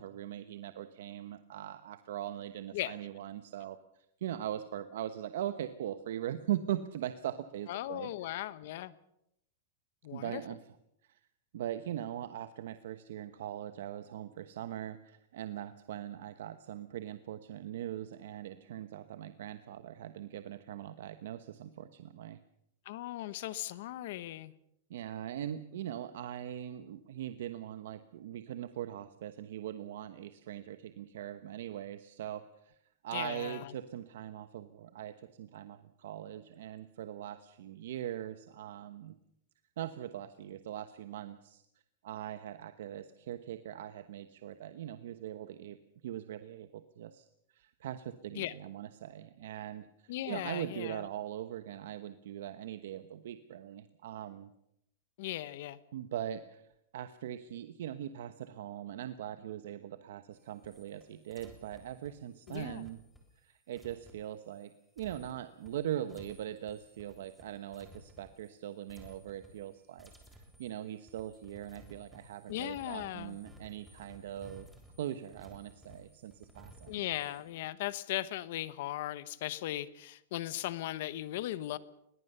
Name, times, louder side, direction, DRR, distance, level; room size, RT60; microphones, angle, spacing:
voice 1, 0.0-3.8 4.2-8.1 10.1-10.6 11.1-11.2 11.5-22.4 24.9-32.8 33.0-39.2 39.8-41.6 42.0-45.8 46.0-54.5 55.9-56.7 56.9-63.0 63.4-74.7 75.0-77.1, right 11 dB, 70° right, 11 dB, 1.2 m, -41 dB
voice 2, 7.7-8.9 10.0-10.4 22.8-24.5 33.1-33.7 48.3-48.6 50.1-51.0 55.2-55.8 62.5-62.8 72.5-73.4 76.9-81.8, left 14 dB, 55° left, 16 dB, 1.1 m, -38 dB
sound 1, 60.3-68.6 68.9-69.7 70.0-77.5, equal, ahead, 3.4 m, -57 dB
21.0 x 20.5 x 6.8 m, 0.78 s
supercardioid pair, 160°, 0 cm